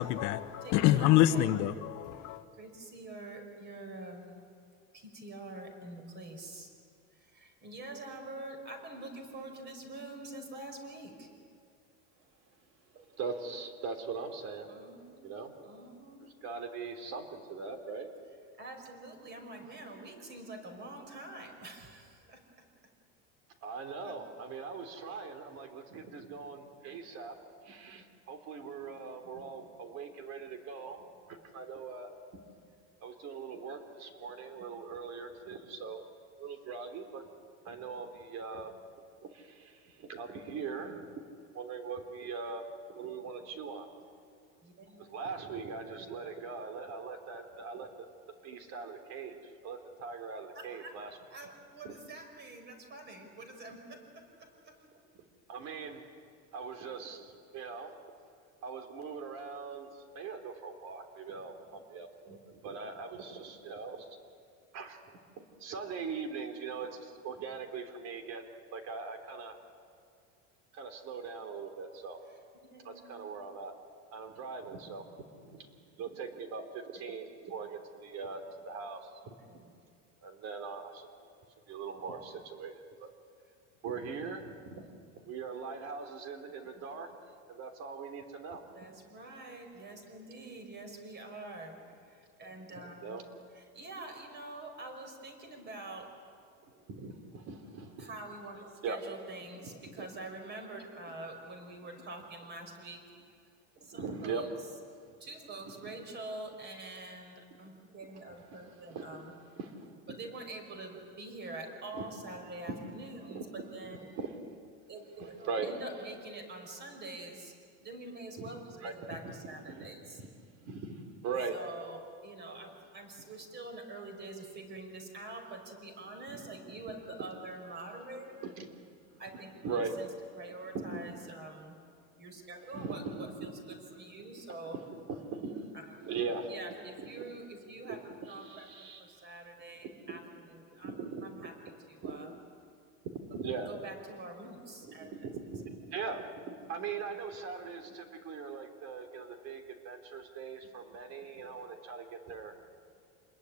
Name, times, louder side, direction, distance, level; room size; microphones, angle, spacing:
voice 1, 0.0-2.4, left 13 dB, 55° left, 1.1 m, -26 dB
voice 2, 0.6-1.5 2.5-4.3 4.9-6.7 7.2-11.3 12.9-13.1 14.7-15.4 15.6-16.3 18.6-22.4 24.0-24.3 44.6-45.2 50.5-51.0 51.3-55.0 72.7-73.2 79.2-79.8 88.7-93.2 93.5-96.1 98.0-103.0 103.8-104.5 105.2-109.3 110.1-114.1 114.9-117.5 117.8-120.2 121.5-128.5 129.2-129.5 130.0-130.1 130.4-131.8 132.2-134.8 136.0-136.1 136.5-142.3 143.7-145.1, right 2 dB, 30° right, 5.3 m, -46 dB
voice 3, 13.2-14.7 15.2-15.5 16.4-18.1 23.6-27.4 27.6-32.4 33.0-36.0 36.4-37.2 37.7-38.7 39.2-41.2 41.5-43.9 45.0-48.1 48.4-51.1 51.8-52.0 55.5-56.0 56.5-58.0 58.6-64.2 64.7-65.0 65.4-68.4 68.7-69.6 70.7-72.2 72.8-73.7 74.1-75.7 76.0-79.6 80.2-81.1 81.7-83.1 83.8-84.9 85.2-87.1 87.5-88.6 93.0-93.2 96.9-98.1 98.8-99.0 99.6-100.1 103.9-104.5 105.1-105.2 108.5-108.6 108.9-109.1 109.6-109.7 110.1-110.2 111.9-112.1 112.7-112.8 113.3-113.7 114.2-114.4 115.5-115.7 118.4-118.5 118.8-119.9 120.2-120.3 120.6-121.6 126.3-126.4 126.7-126.8 127.2-127.3 128.4-128.7 129.1-129.2 129.6-130.0 130.7-131.0 132.7-133.8 134.7-135.7 136.0-136.5 137.0-137.3 137.8-138.0 138.2-139.3 139.8-140.2 140.8-141.5 142.0-142.2 143.0-143.7 144.8-152.6, right 5 dB, 45° right, 3.4 m, -41 dB
28.0 x 21.0 x 9.8 m
cardioid pair, 150°, 36 cm